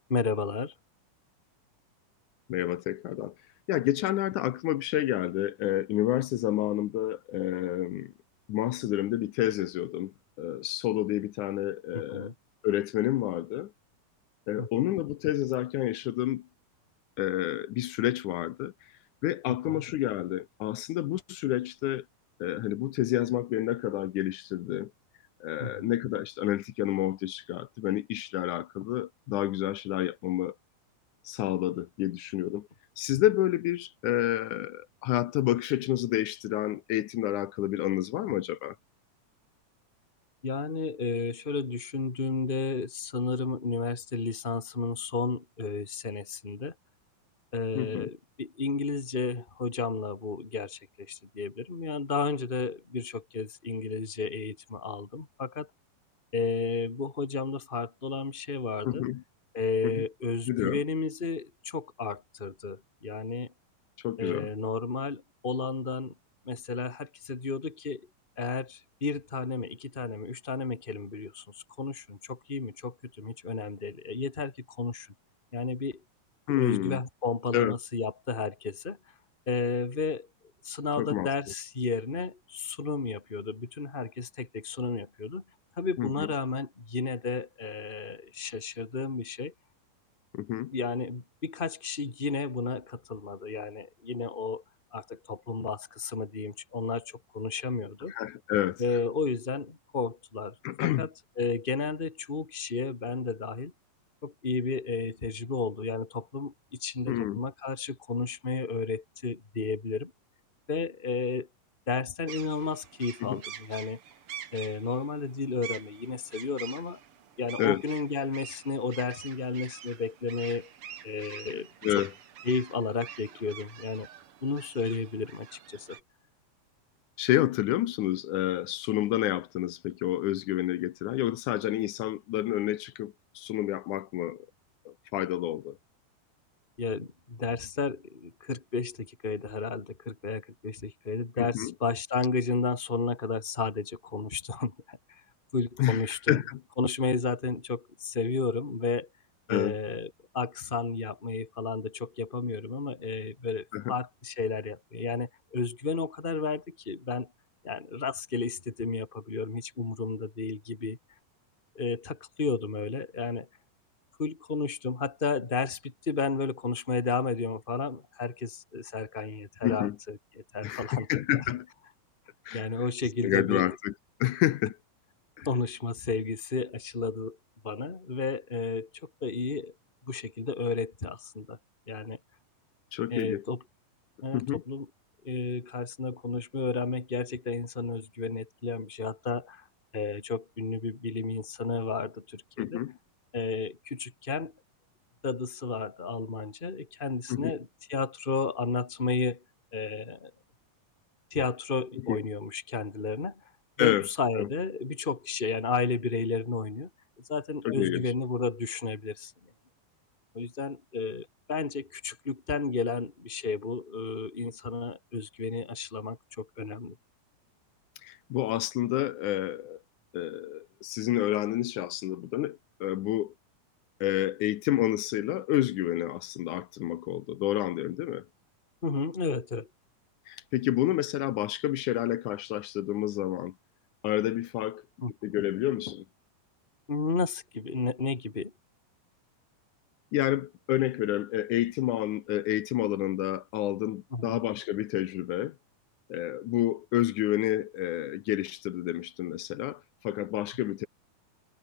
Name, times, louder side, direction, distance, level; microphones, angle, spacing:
voice 1, 0.1-0.7 11.9-12.3 14.6-14.7 19.6-19.8 25.6-25.9 40.4-46.7 47.5-55.7 56.3-59.0 59.5-63.5 64.2-66.1 66.4-68.1 68.4-75.1 75.5-76.0 76.5-79.0 79.5-80.3 80.6-85.4 85.8-89.5 90.7-94.6 94.9-98.1 98.8-100.6 100.8-101.1 101.4-103.7 104.2-106.5 106.8-110.1 110.7-111.5 111.9-114.0 114.5-117.0 117.4-120.7 121.0-121.7 121.9-122.0 122.4-124.1 124.4-126.0 136.8-145.2 145.5-146.4 146.8-149.1 149.5-157.3 157.6-161.0 161.8-163.5 164.2-171.2 172.5-173.8 175.4-177.4 177.6-178.9 179.2-179.7 180.1-181.6 181.9-182.2 183.1-183.6 184.2-184.9 185.2-189.6 189.9-192.8 193.3-194.5 195.2-199.4 199.7-200.3 201.3-203.4 203.8-206.9 207.3-209.3 210.3-217.0 228.8-229.7 235.0-235.1 236.9-238.5 244.1-244.4, left 4 dB, 20° left, 2.0 m, -32 dB
voice 2, 2.5-3.3 3.7-8.1 8.5-12.3 12.6-13.7 14.5-16.5 17.2-18.7 19.2-22.0 22.4-24.9 25.4-30.6 31.3-32.7 33.0-38.8 47.8-48.1 58.9-59.2 59.8-60.0 60.5-60.8 64.0-64.5 76.5-77.0 77.5-77.7 81.0-81.3 86.0-86.3 90.3-90.7 98.1-98.8 100.6-101.1 107.1-107.4 113.2-113.4 117.6-117.8 121.8-122.1 127.2-134.5 134.9-135.8 141.4-141.7 145.8-146.4 149.5-149.8 153.7-153.9 169.6-170.0 170.6-171.7 172.5-172.7 173.2-173.9 174.2-174.8 175.4-175.5 182.9-183.4 184.3-184.6 192.6-193.0 197.3-197.6 202.1-202.2 203.8-204.1 204.4-204.5 207.7-208.0 218.0-219.8 220.1-223.3 224.0-228.3 230.3-233.5 234.0-234.8 235.2-236.0 240.1-245.6 246.1-250.9, left 14 dB, 70° left, 2.2 m, -29 dB
sound 1, 112.3-126.0, right 9 dB, 50° right, 1.9 m, -46 dB
omnidirectional pair, 3.9 m